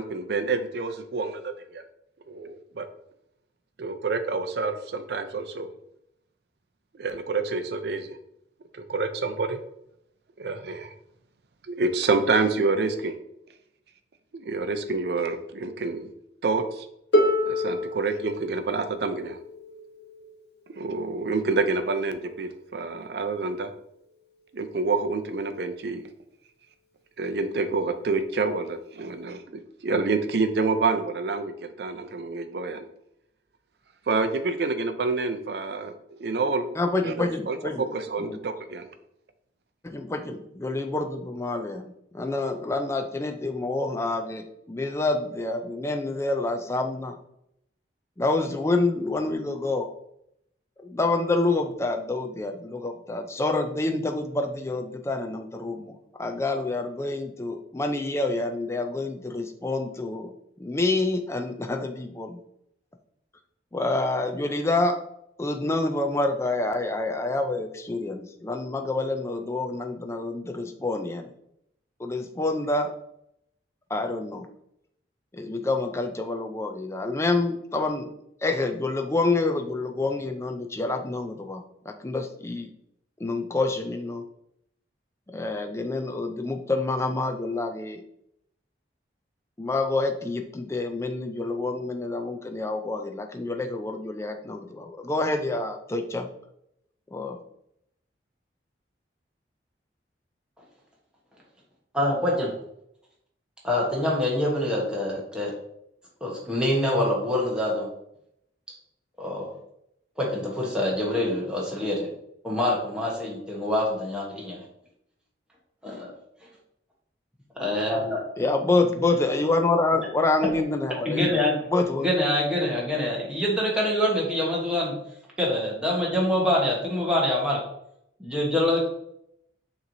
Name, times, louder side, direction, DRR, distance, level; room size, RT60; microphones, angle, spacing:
voice 1, 0.0-1.4 1.7-1.8 2.3-2.9 3.8-5.7 7.0-8.2 8.9-9.6 10.4-10.9 11.7-13.1 14.3-16.1 16.4-16.8 17.5-19.4 20.8-23.7 24.5-26.1 27.2-32.8 34.1-35.9 36.2-36.7 37.0-38.9, right 3 dB, 65° right, 8 dB, 0.5 m, -27 dB
Harp, 17.1-22.9 24.0-24.1, left 1 dB, 65° left, 0.9 m, -29 dB
voice 2, 36.8-37.8 38.2-38.4 39.8-47.2 48.2-49.9 50.8-55.9 56.2-60.3 60.6-62.4 63.7-65.0 65.4-71.3 72.0-72.9 73.9-74.5 75.3-78.1 78.4-82.7 83.2-84.2 85.3-88.0 89.6-96.3 97.1-97.4 118.4-121.4 121.7-122.1, left 2 dB, 15° left, 5 dB, 0.3 m, -27 dB
voice 3, 101.9-102.5 103.6-105.5 106.2-107.9 109.2-109.6 110.2-112.1 112.4-114.6 115.8-116.1 117.6-118.2 121.0-121.6 122.0-124.9 125.4-127.6 128.2-128.9, left 1 dB, 5° right, -4 dB, 1.0 m, -25 dB
6.6 x 3.0 x 2.6 m, 0.77 s
head